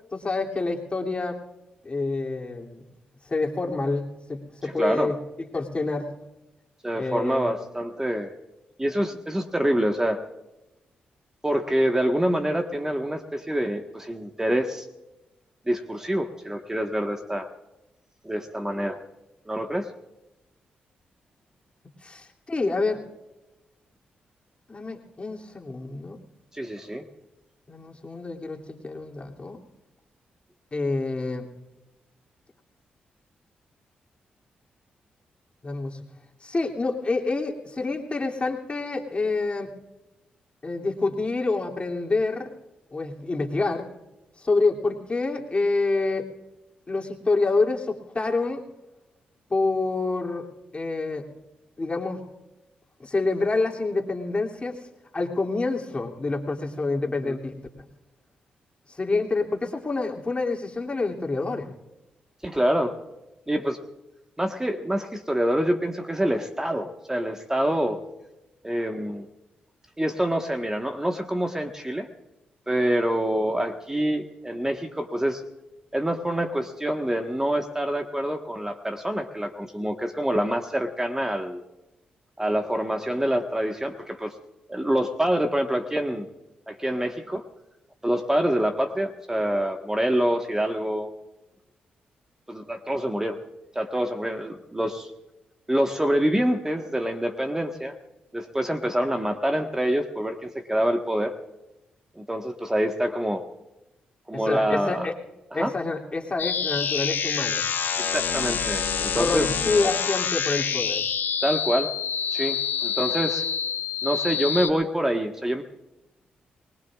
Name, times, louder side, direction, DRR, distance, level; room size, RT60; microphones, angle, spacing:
voice 1, 0.1-1.4 1.8-2.8 3.3-5.2 5.5-6.1 6.9-7.5 22.0-23.0 24.7-26.2 27.7-29.6 30.7-31.5 35.6-36.0 36.4-39.7 40.6-42.5 42.9-43.9 44.4-46.3 46.9-48.6 49.5-50.5 50.7-51.3 51.8-52.2 53.0-54.8 55.1-57.5 58.9-61.7 104.4-105.1 105.5-107.7 109.1-111.0, left 3 dB, 35° left, 1 dB, 2.8 m, -27 dB
voice 2, 4.6-5.1 6.8-8.3 8.8-10.2 11.4-14.8 15.7-17.5 18.2-19.0 19.5-19.9 26.5-27.0 57.2-57.4 62.4-62.9 63.5-63.8 64.4-68.0 68.6-69.2 70.0-72.1 72.7-75.4 75.9-81.6 82.4-84.3 84.7-86.3 86.7-87.4 88.0-91.1 92.5-93.4 93.7-95.1 95.7-97.9 98.3-101.3 102.2-103.4 104.3-105.1 105.5-105.7 108.0-109.5 111.4-111.9 112.3-113.5 114.0-115.6, right 1 dB, 15° right, 5 dB, 1.4 m, -26 dB
sound 1, 106.4-114.7, left 7 dB, 70° left, 1.1 m, -27 dB
24.0 x 20.0 x 2.5 m, 0.99 s
supercardioid pair, 45°, 4 cm